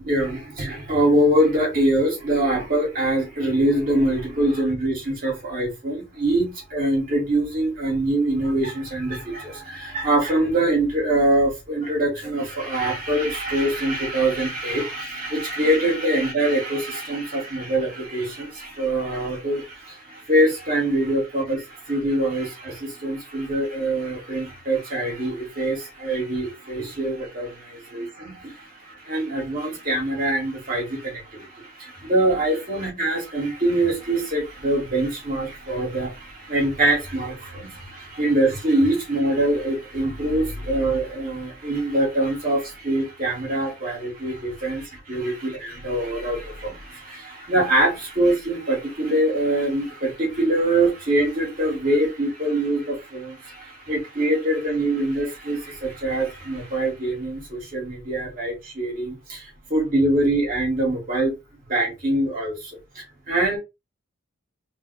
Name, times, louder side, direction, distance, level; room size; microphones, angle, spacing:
voice 1, 0.0-19.7 20.3-21.6 21.9-28.4 29.1-31.5 32.0-53.4 53.9-59.4 59.7-61.3 61.7-62.6 63.3-63.6, right 1 dB, 45° right, 2.3 m, -24 dB
4.0 x 3.6 x 3.3 m
head